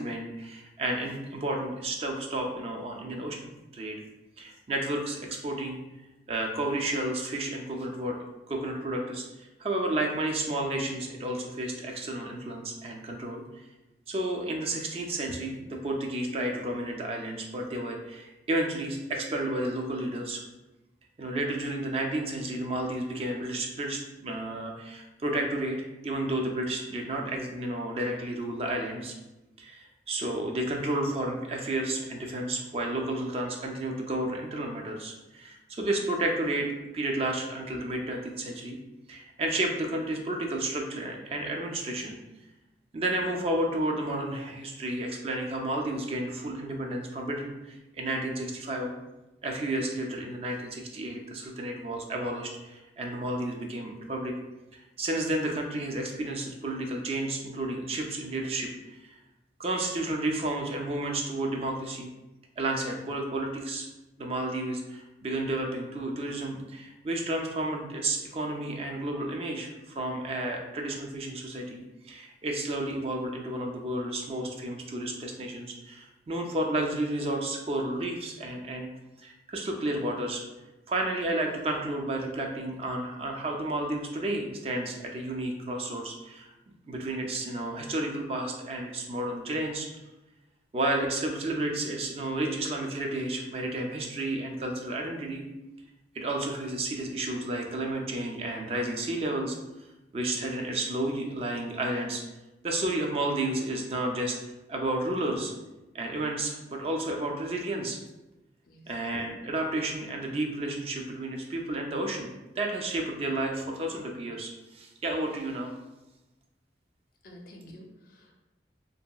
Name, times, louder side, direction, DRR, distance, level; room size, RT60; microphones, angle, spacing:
voice 1, 0.0-4.0 4.4-5.8 6.3-8.2 8.5-13.4 14.1-20.4 21.2-29.1 29.6-36.7 36.9-38.8 39.1-42.1 42.9-48.9 49.4-54.3 54.7-59.0 59.6-62.1 62.6-63.9 64.2-78.9 79.2-80.4 80.9-86.5 86.9-89.9 90.7-95.5 96.1-99.6 100.1-102.2 102.6-104.4 104.7-105.5 105.9-108.0 108.9-112.3 112.5-115.7, right 1 dB, 35° right, 1 dB, 0.3 m, -31 dB
voice 2, 117.2-118.3, equal, 50° left, 1 dB, 0.5 m, -49 dB
2.8 x 2.8 x 2.2 m, 1.0 s
head